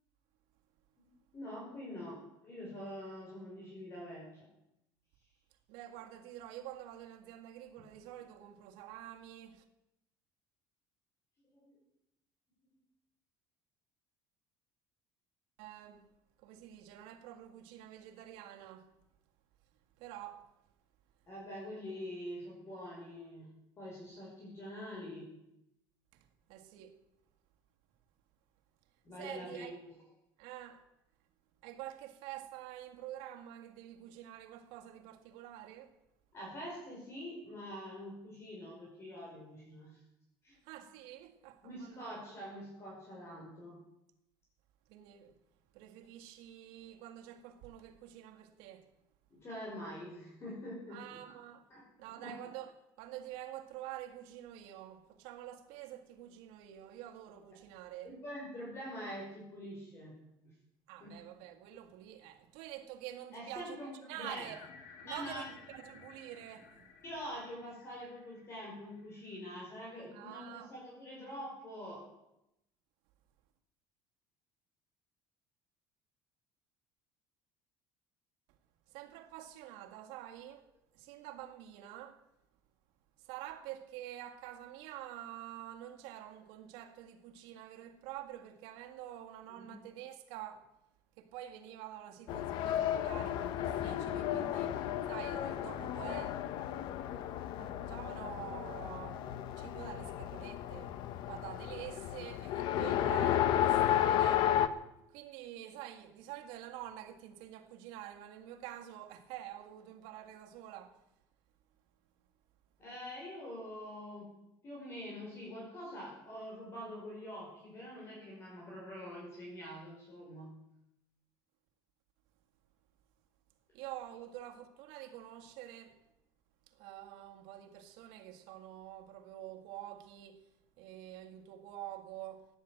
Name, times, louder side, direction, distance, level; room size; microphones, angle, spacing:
voice 1, 1.0-4.3 11.5-11.7 12.6-12.7 21.3-23.5 23.8-25.3 29.0-29.8 36.3-40.0 40.4-40.5 41.6-43.8 49.3-51.2 51.7-51.8 52.2-52.4 58.0-60.2 60.4-60.5 61.0-61.1 63.3-64.5 65.1-65.4 67.0-72.0 89.6-89.8 112.8-114.3 114.6-120.5, equal, 30° left, 4.9 m, -45 dB
voice 2, 5.7-9.6 15.6-16.1 16.4-18.9 20.0-20.5 26.1-27.0 29.2-29.8 30.4-30.8 31.6-35.9 40.6-42.2 44.9-45.4 45.7-48.9 50.9-51.7 52.0-52.7 53.0-58.1 60.9-63.8 64.1-64.6 65.0-66.9 70.1-70.7 78.9-80.7 80.9-82.2 83.2-90.7 91.2-96.4 97.6-101.0 101.3-104.5 105.1-111.0 123.7-126.0 126.7-130.4 130.8-132.5, right 12 dB, 85° right, 1.9 m, -47 dB
sound 1, 64.3-69.5, left 4 dB, 80° left, 3.0 m, -56 dB
Race car auto racing, 92.3-104.7, left 11 dB, 60° left, 1.0 m, -33 dB
16.5 x 9.6 x 7.8 m
cardioid pair, 160°, 9 cm